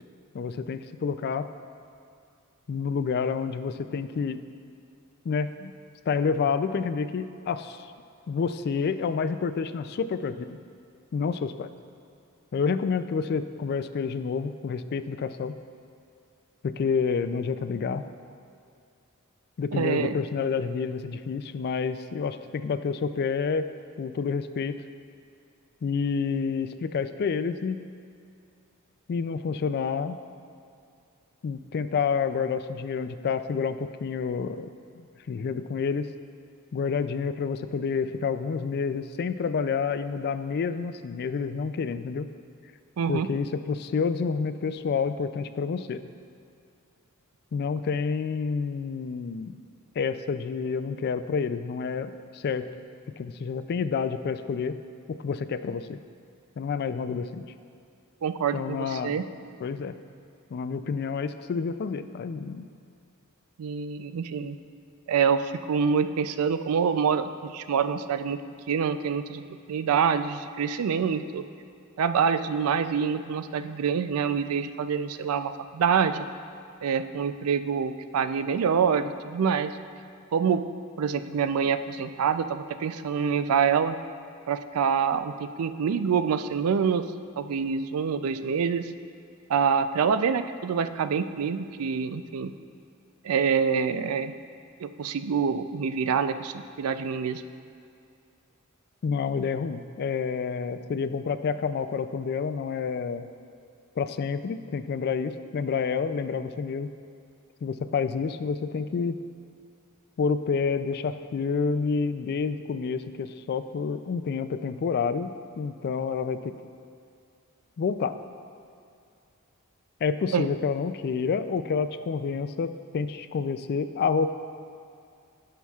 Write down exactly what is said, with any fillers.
Então você tem que se colocar no lugar onde você tem que, né, estar elevado para entender que a, você é o mais importante na sua própria vida, não seus pais. Então, eu recomendo que você converse com eles de novo, com respeito e educação, porque não adianta brigar. Dependendo é. da personalidade deles, vai ser difícil, mas eu acho que você tem que bater o seu pé com todo respeito e explicar isso para eles e, e não funcionar, tentar guardar o seu dinheiro onde está, segurar um pouquinho vivendo com eles, guardar dinheiro para você poder ficar alguns meses sem trabalhar e mudar mesmo assim, mesmo eles não querendo, entendeu? Uhum. Porque isso é para o seu desenvolvimento pessoal importante para você. Não tem essa de eu não quero para eles, não é certo, porque você já tem idade para escolher o que você quer para você. Você não é mais um adolescente. Concordo então, com você. Pois é. Então, na minha opinião, é isso que você devia fazer. Aí... E, enfim, é, eu fico muito pensando, como eu moro, a gente mora numa cidade muito pequena, não tem muitas oportunidades de crescimento, trabalho e tudo mais, e indo para uma cidade grande, né, eu me vejo fazendo, sei lá, uma faculdade, É, com um emprego que pague melhor e tudo mais. Como, por exemplo, minha mãe é aposentada, eu estava até pensando em levar ela para ficar um tempinho comigo, algumas semanas, talvez um ou dois meses, uh, para ela ver, né, que tudo vai ficar bem comigo, que, enfim, é, eu consigo me virar, né, consigo cuidar de mim mesmo. Não é uma ideia ruim. É, seria bom para até acalmar o coração dela, não é... para sempre, tem que lembrar isso, lembrar ela, lembrar você mesmo. Se você faz isso, você tem que pôr o pé, deixar firme desde o começo, que é só por um tempo, é temporário, então ela vai ter que voltar. É possível que ela não queira, ou que ela te convença, tente te convencer a voltar.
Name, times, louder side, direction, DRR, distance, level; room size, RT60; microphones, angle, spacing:
voice 1, 0.3-1.5 2.7-4.4 5.3-5.7 6.1-7.9 8.3-10.6 11.1-11.7 12.5-15.6 16.6-18.0 19.6-23.7 24.0-24.8 25.8-27.8 29.1-30.2 31.4-34.7 35.0-36.1 36.7-42.3 43.1-46.0 47.5-49.6 50.0-52.7 53.2-54.8 55.1-56.0 56.6-57.5 58.5-59.2 59.6-60.0 60.5-62.7 99.0-103.3 104.0-106.9 107.6-109.2 110.2-116.5 117.8-118.2 120.0-124.3, left 5 dB, 50° left, 11 dB, 0.3 m, -29 dB
voice 2, 19.7-20.2 43.0-43.3 58.2-59.2 63.6-64.6 65.1-68.4 68.7-69.4 69.7-71.4 72.0-76.3 76.8-79.8 80.3-80.6 81.0-84.0 84.5-87.1 87.4-88.9 89.5-92.5 93.2-94.3 94.8-97.4 120.3-120.5, right 6 dB, 80° right, 11 dB, 0.4 m, -26 dB
17.0 x 5.7 x 2.4 m, 2.5 s
head